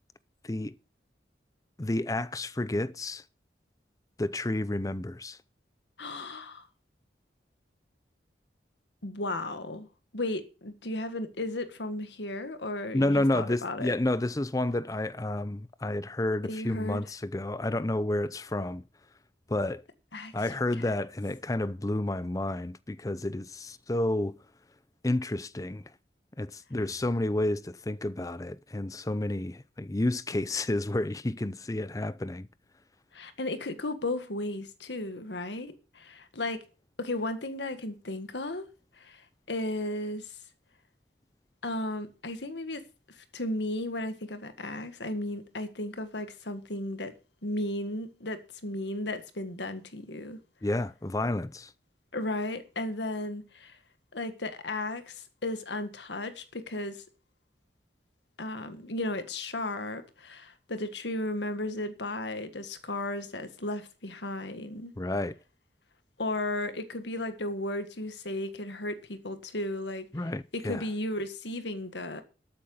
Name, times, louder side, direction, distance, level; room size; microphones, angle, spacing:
voice 1, 0.4-0.7 1.8-3.2 4.2-5.4 12.9-18.8 19.5-19.8 20.3-24.4 25.0-25.8 26.4-32.5 50.6-51.7 65.0-65.3 70.1-70.8, left 1 dB, 20° left, 0.5 m, -30 dB
voice 2, 6.0-6.6 9.0-9.9 10.1-13.9 16.5-17.0 20.1-20.3 33.1-36.6 37.0-38.6 39.0-40.3 41.6-42.8 43.2-47.1 47.4-50.4 52.1-53.8 54.1-57.0 58.4-64.9 66.2-70.1 70.5-72.2, left 1 dB, 75° left, 1.7 m, -35 dB
12.5 x 8.6 x 5.5 m
head